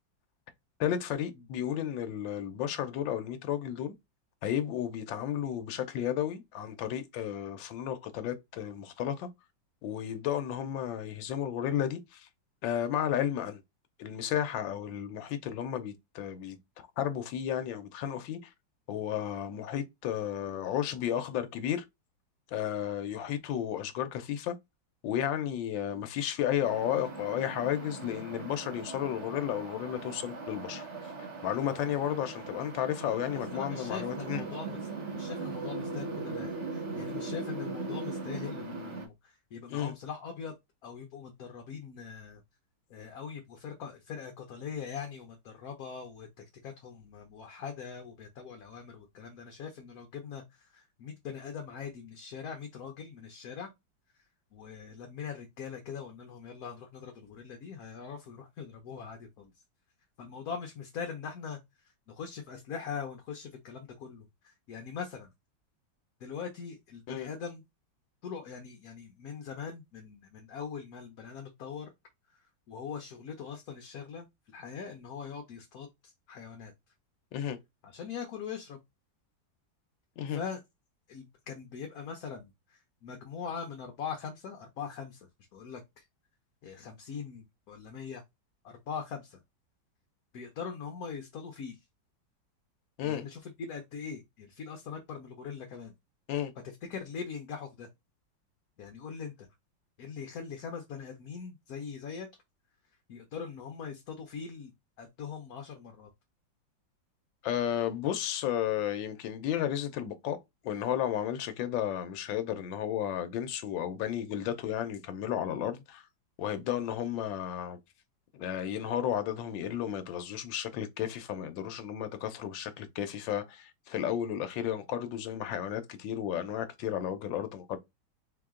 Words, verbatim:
تالت فريق بيقول إن ال- البشر دول أو الميت راجل دول هيبقوا بيتعاملوا بشكل يدوي عن طريق آه، فنون القتالات المختلطة، ويبدأوا إن هم يهزموا الغوريلا دي. آه، مع العلم أن المساحة أو المحيط اللي هم بيت بيتحاربوا فيه يعني أو بيتخانقوا فيه هو محيط آه، عشبي أخضر كبير، آه، يحيطه أشجار كثيفة، ويعني آه، مفيش فيه أي عوائق أو أي حواجز لأن البشر يوصلوا للغوريلا أو الغوريلا توصل للبشر. معلومة تانية برضه عشان تبقى أنت عارفها، أو يعني بس انا مجموعة من مش شايف ان المعلومات. مم. الموضوع مس... مش شايف ان الموضوع مستاهل كل ده. يعني مش شايف ان الموضوع مستاهل انه يبقى معاهم مم. سلاح ابيض او يبقوا متدربين، آه، آه، او يبقوا فرقه فرقه قتاليه يعني ومتدربه وتكتيكاتهم موحده وبيتبعوا الاوامر والكلام ده. انا شايف انه لو جبنا مية بني ادم عادي من الشارع، مية راجل من الشارع، ولمينا الرجاله كده وقلنا لهم يلا هنروح نضرب الغوريلا دي، هيعرفوا يروحوا يضربوها عادي خالص. فالموضوع مش مستاهل ان احنا نخش في اسلحه ونخش في الكلام ده كله. يعني مثلا دلوقتي البني مم. ادم طلع يعني يعني من زمان، من من اول ما البني ادم اتطور وهو شغلته اصلا الشغله في الحياه ان هو يقعد يصطاد حيوانات مم. عشان ياكل ويشرب. ف مم. كان بيبقى مثلا مجموعة من أربعة خمسة، أربعة خمسة مش بقول لك خمسين ولا مية، أربعة خمسة بيقدروا إن هم يصطادوا فيل. مم. لأن شوف الفيل قد إيه، الفيل أصلا أكبر من الغوريلا كمان. مم. فتفتكر ليه بينجحوا في ده؟ يعني قول لي أنت، إيه اللي يخلي خمس بني آدمين زي زيك يقدروا إن هم يصطادوا فيل قدهم عشر مرات؟ أه بص، أه يمكن دي غريزة البقاء، وإن هو لو ما عملش كده مش هيقدر إن هو جنسه أو بني جلدته يعني يكملوا على الأرض، وهيبدأوا إن هم آه، ينهاروا، عددهم يقل وما يتغذوش بالشكل الكافي، فما يقدروش ان هم يتكاثروا بالشكل الكافي، ففي الاول والاخير ينقرضوا زي ما حيوانات كتير وانواع كتير على وجه الارض انقرضت.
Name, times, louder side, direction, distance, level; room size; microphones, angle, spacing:
voice 1, 0.8-3.9 4.4-9.3 9.8-12.3 12.6-13.6 14.0-18.4 18.9-21.8 22.5-24.5 25.0-30.9 31.4-34.4 39.7-39.9 67.1-67.3 77.3-77.6 80.2-80.4 93.0-93.3 96.3-96.5 107.4-110.4 110.6-116.0 116.4-117.8 118.3-127.8, left 10 dB, 80° left, 1.4 m, -33 dB
sound 1, 26.6-39.1, right 3 dB, 40° right, 1.2 m, -39 dB
voice 2, 33.5-34.9 35.1-40.5 40.8-42.4 42.9-53.7 54.5-59.5 60.2-61.6 62.1-65.3 66.2-67.6 68.2-71.9 72.3-76.7 77.8-78.8 80.3-80.6 81.1-86.0 86.6-88.2 88.6-89.4 90.3-91.8 93.0-95.9 96.9-97.9 98.8-99.5 100.0-102.3 103.1-104.7 105.0-106.1, left 6 dB, 60° left, 1.1 m, -42 dB
3.9 x 2.9 x 3.6 m
omnidirectional pair, 2.1 m